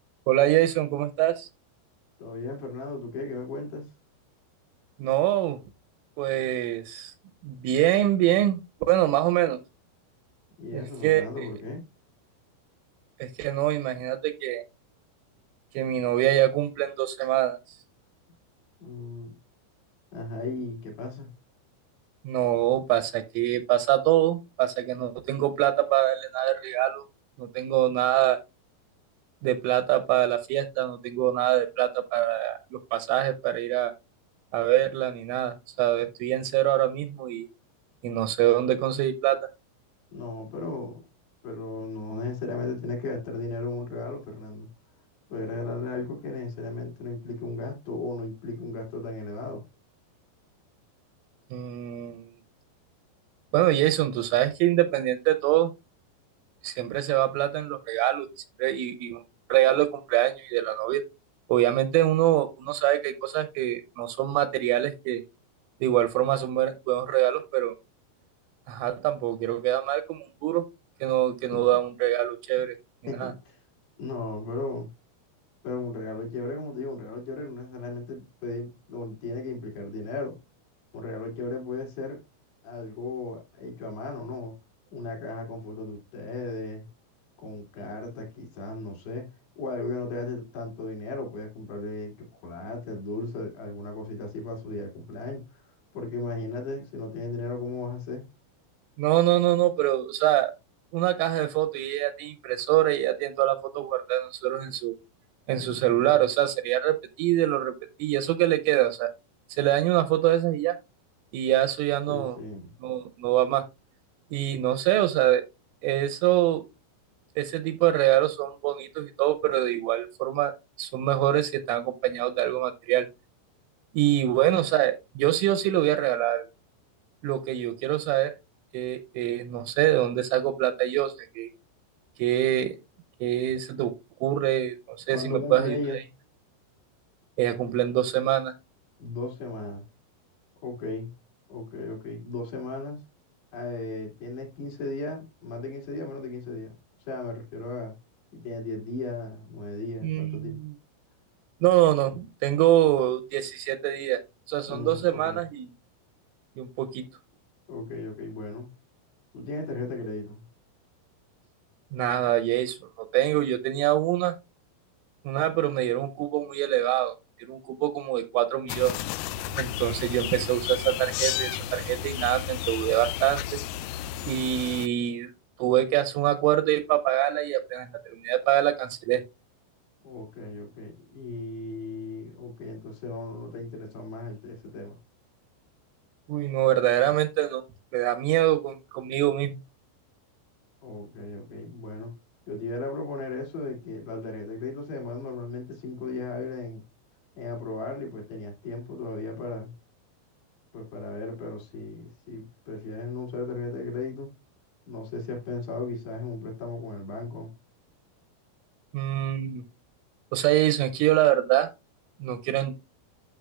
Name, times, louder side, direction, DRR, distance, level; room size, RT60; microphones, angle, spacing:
voice 1, 0.3-1.5 5.0-5.6 6.2-7.1 7.4-8.6 8.9-9.6 10.7-11.5 13.2-14.6 15.7-17.8 22.2-27.0 27.4-28.4 29.4-33.9 34.5-37.5 38.0-39.4 51.5-52.3 53.5-55.7 56.6-59.2 59.5-61.0 61.5-65.2 65.8-67.7 68.7-70.6 71.0-72.8 73.1-73.3 99.0-100.5 100.9-105.0 105.5-109.1 109.5-110.8 111.3-112.4 112.8-113.6 114.3-115.4 115.8-116.6 117.4-123.1 123.9-126.5 127.2-128.3 128.7-131.5 132.2-132.8 133.2-133.9 134.2-136.0 137.4-138.5 150.0-150.7 151.6-154.2 154.5-155.7 156.6-157.1 161.9-164.3 165.3-167.1 167.4-169.0 169.6-173.4 174.3-175.3 175.6-179.2 186.3-187.6 187.9-189.6 208.9-209.6 210.3-211.7 212.2-212.7, right 14 dB, 80° right, 9 dB, 3.0 m, -25 dB
voice 2, 2.2-3.8 10.6-11.8 18.8-19.4 20.1-21.3 40.1-41.0 41.4-44.7 45.3-49.6 71.5-71.8 73.1-73.6 74.0-74.9 75.6-80.4 80.9-82.2 82.6-84.5 84.9-86.9 87.4-89.2 89.6-92.1 92.4-98.2 105.5-106.2 112.1-112.7 135.1-136.0 139.0-139.8 140.6-141.1 141.5-143.0 143.5-146.7 147.1-147.9 148.3-150.5 154.7-155.4 157.7-158.7 159.3-160.4 169.7-170.1 180.0-185.0 190.8-192.1 192.5-196.8 197.4-199.7 200.7-204.3 204.9-207.5, left 3 dB, 55° left, 1 dB, 4.5 m, -35 dB
sound 1, 168.7-174.9, left 11 dB, 85° left, 3.0 m, -32 dB
12.5 x 6.8 x 2.4 m, 0.25 s
omnidirectional pair, 5.9 m